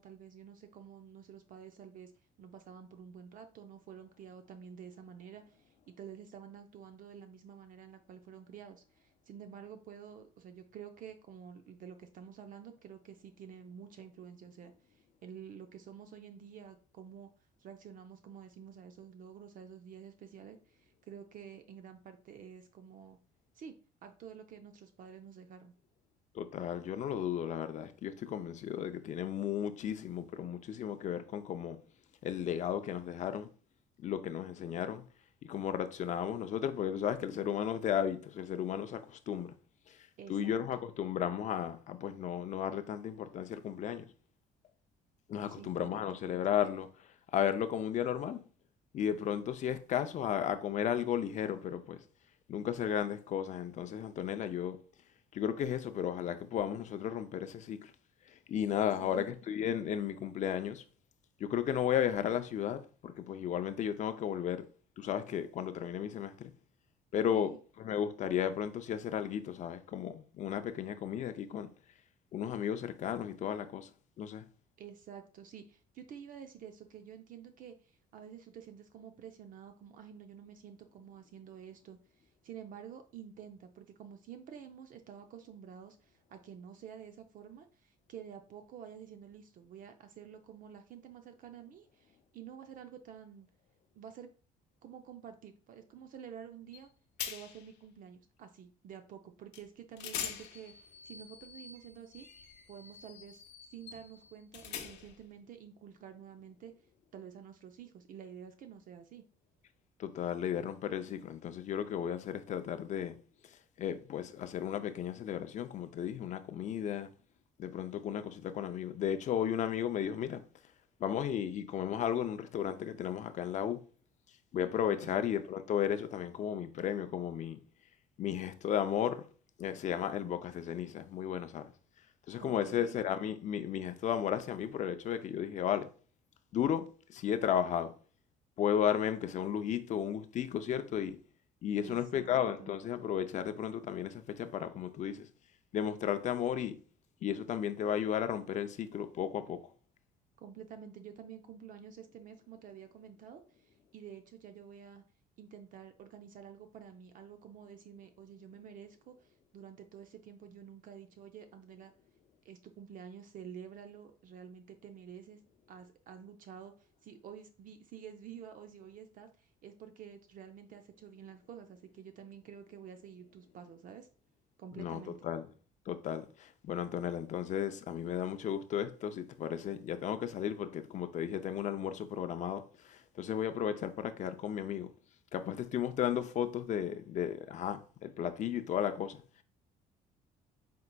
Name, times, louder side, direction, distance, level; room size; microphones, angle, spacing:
voice 1, 0.0-2.1 2.4-14.7 15.2-17.3 17.6-23.2 23.6-23.7 24.0-25.7 40.2-40.5 45.5-46.4 59.0-59.3 67.3-67.6 74.8-82.0 82.4-93.5 93.9-94.3 94.8-96.9 97.3-100.7 101.0-102.3 102.7-103.4 103.7-106.7 107.1-109.2 124.9-125.3 132.4-133.0 141.8-142.7 150.4-155.0 155.4-161.9 162.4-165.4 165.7-174.1 174.6-175.2, right 8 dB, 55° right, 0.5 m, -50 dB
voice 2, 26.3-31.8 32.2-33.5 34.0-35.0 35.4-39.5 39.9-40.0 40.3-44.0 45.3-46.9 47.3-48.4 48.9-52.0 52.5-54.8 55.3-57.9 58.3-60.8 61.4-64.6 65.0-66.5 67.1-67.5 67.8-71.7 72.3-73.9 74.2-74.4 110.0-113.2 113.8-117.1 117.6-120.4 121.0-123.8 124.5-127.6 128.2-129.2 129.6-131.7 132.3-135.9 136.5-136.8 137.1-137.9 138.6-141.2 141.6-145.3 145.7-146.8 147.2-149.6 174.8-175.4 175.9-184.9 185.3-189.2, left 9 dB, 45° left, 0.4 m, -34 dB
sound 1, 96.7-96.9 97.2-97.7 99.5-99.6 100.0-105.3, left 8 dB, 80° left, 0.7 m, -44 dB
4.4 x 3.8 x 2.2 m
cardioid pair, 110°, 17 cm